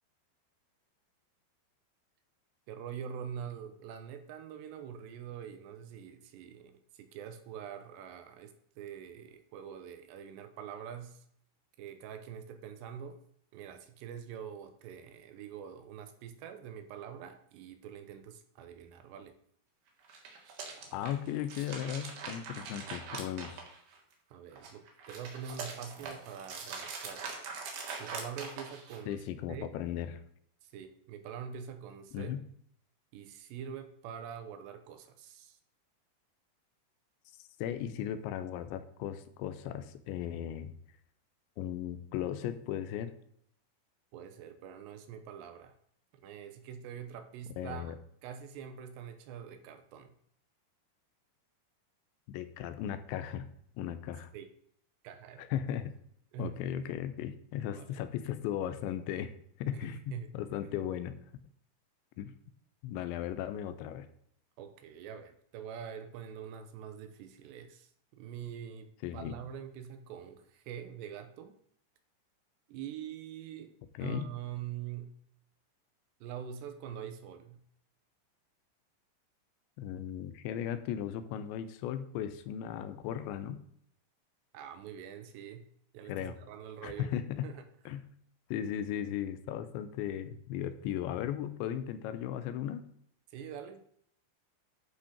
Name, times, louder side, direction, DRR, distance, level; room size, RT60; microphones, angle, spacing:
voice 1, 2.7-11.2 11.8-13.2 13.5-19.3 24.3-27.3 28.0-29.2 29.5-29.7 30.6-32.4 33.1-35.6 44.1-45.7 46.1-47.9 48.2-50.1 54.3-54.5 55.0-55.5 56.3-56.6 57.8-58.0 59.7-60.3 64.6-71.6 72.7-73.7 74.0-75.1 76.2-77.6 84.5-85.6 85.9-87.1 87.4-87.6 93.3-93.8, right 8 dB, 80° right, 8 dB, 2.8 m, -44 dB
Pages Rolling, 20.0-24.1 24.5-29.1, right 5 dB, 60° right, 3.4 m, -43 dB
voice 2, 20.9-23.6 29.1-30.2 32.1-32.5 37.4-40.8 41.6-43.1 47.6-48.0 52.3-53.5 53.8-54.3 55.4-55.9 56.4-59.3 59.6-61.2 62.2-62.3 62.8-64.1 69.0-69.4 73.9-74.3 79.8-83.6 86.1-86.4 86.8-87.5 87.9-88.1 88.5-92.9, left 10 dB, 85° left, 11 dB, 3.0 m, -37 dB
11.5 x 5.6 x 5.1 m, 0.66 s
omnidirectional pair, 5.3 m